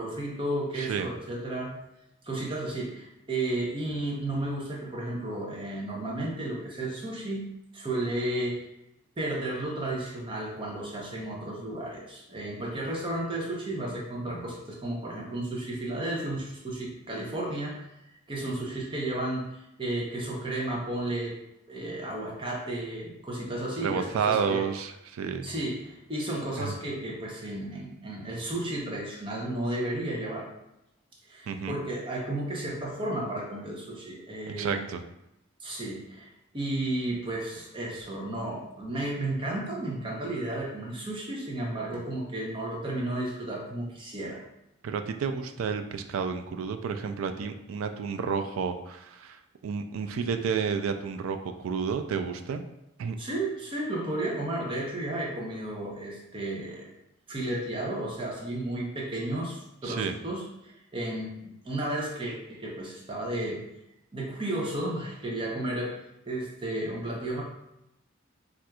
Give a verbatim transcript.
frito, queso, Sí, etcétera, cositas así. Eh, y no me gusta que, por ejemplo, eh, normalmente lo que es el sushi suele perder lo tradicional cuando se hace en otros lugares. En cualquier restaurante de sushi vas a encontrar cositas como, por ejemplo, un sushi Filadelfia, un sushi California, que son sushis que llevan eh, queso crema, ponle eh, aguacate, cositas así, y hay cosas que rebozados, sí. sí, y son cosas que, que, pues en, en- en el sushi tradicional no debería llevar, Ujú, porque hay como que cierta forma para comer el sushi. Eh, exacto. sí, y pues eso, no, me, me encanta, me encanta la idea de comer sushi, sin embargo, como que no lo termino de disfrutar como quisiera. Pero ¿a ti te gusta el pescado en crudo? Por ejemplo, ¿a ti un atún rojo, un, un filete de, de atún rojo crudo, te gusta? Sí, sí, lo podría comer. De hecho, ya he comido este fileteado, o sea, así muy pequeños Sí, trocitos. Em, una vez que, que, que, pues estaba de, de curioso, quería comer este un platillo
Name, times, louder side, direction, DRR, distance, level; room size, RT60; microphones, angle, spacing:
voice 1, 0.0-1.8 2.2-8.7 9.2-17.9 18.3-21.4 21.7-24.6 25.4-30.5 31.3-34.8 35.6-44.4 53.2-56.9 57.3-63.7 64.1-67.4, right 1 dB, 25° right, -3 dB, 0.7 m, -33 dB
voice 2, 0.8-1.1 23.8-25.5 26.6-26.7 31.5-31.8 34.6-35.0 44.8-52.6 53.0-53.2 59.8-60.1, right 6 dB, 90° right, 7 dB, 0.3 m, -31 dB
4.2 x 2.4 x 2.3 m, 0.86 s
head